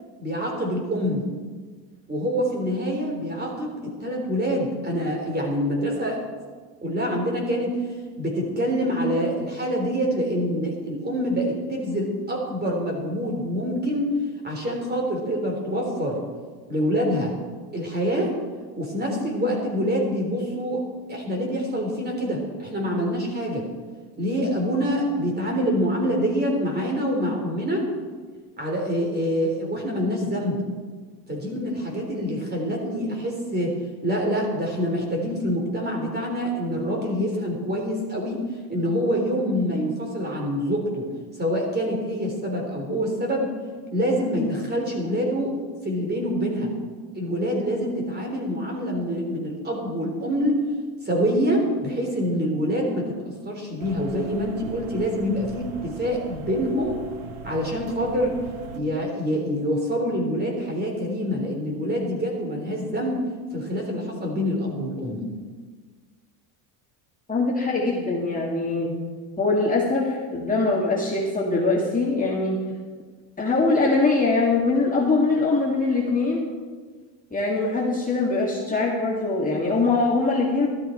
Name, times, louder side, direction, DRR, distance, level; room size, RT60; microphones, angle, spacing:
voice 1, 0.2-1.3 2.1-6.2 6.8-7.8 8.2-14.1 14.4-16.2 16.7-17.3 17.7-18.4 18.8-20.8 21.1-23.7 24.2-27.9 28.6-30.6 31.3-33.8 34.0-38.4 38.7-41.1 41.4-43.5 43.9-45.6 45.8-46.7 47.1-50.6 51.0-57.0 57.4-58.4 58.7-63.2 63.5-65.3, equal, 20° right, 0 dB, 3.9 m, -26 dB
sound 1, 53.8-58.8, right 4 dB, 75° right, 1.4 m, -40 dB
voice 2, 67.3-69.0 69.4-72.6 73.4-76.5 77.3-80.7, left 3 dB, 15° left, -4 dB, 2.2 m, -22 dB
13.0 x 12.5 x 4.6 m, 1.5 s
cardioid pair, 110°, 49 cm